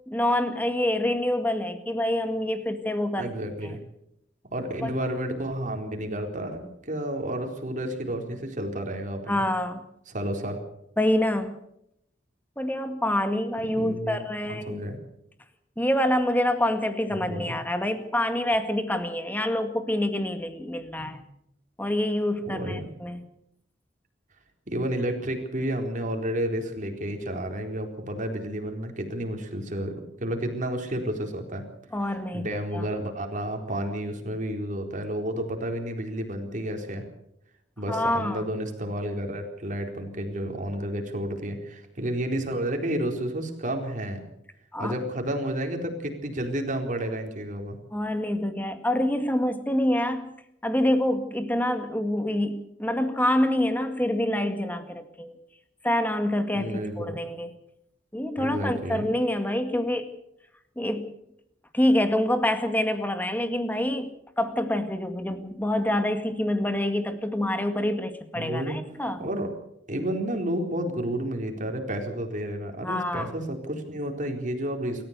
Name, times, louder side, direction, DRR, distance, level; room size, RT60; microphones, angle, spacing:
voice 1, 0.1-3.3 3.6-3.7 4.8-4.9 9.3-9.8 11.0-11.6 12.6-14.8 15.8-21.2 21.8-23.2 31.9-32.5 32.7-32.9 37.9-38.5 44.7-44.9 47.9-50.3 50.6-55.4 55.8-57.5 58.1-60.1 60.8-61.1 61.7-69.2 72.8-73.3, left 1 dB, 10° left, 8 dB, 2.0 m, -26 dB
voice 2, 3.2-3.8 4.5-9.4 10.1-10.6 13.6-15.0 17.1-17.5 21.0-21.2 22.4-22.9 24.7-30.0 30.2-31.6 32.3-37.0 37.8-44.2 44.8-47.8 56.5-57.2 58.4-59.0 68.3-68.8 69.2-69.5 69.9-75.0, right 1 dB, 45° right, 4 dB, 4.1 m, -31 dB
28.0 x 14.5 x 6.8 m, 0.78 s
head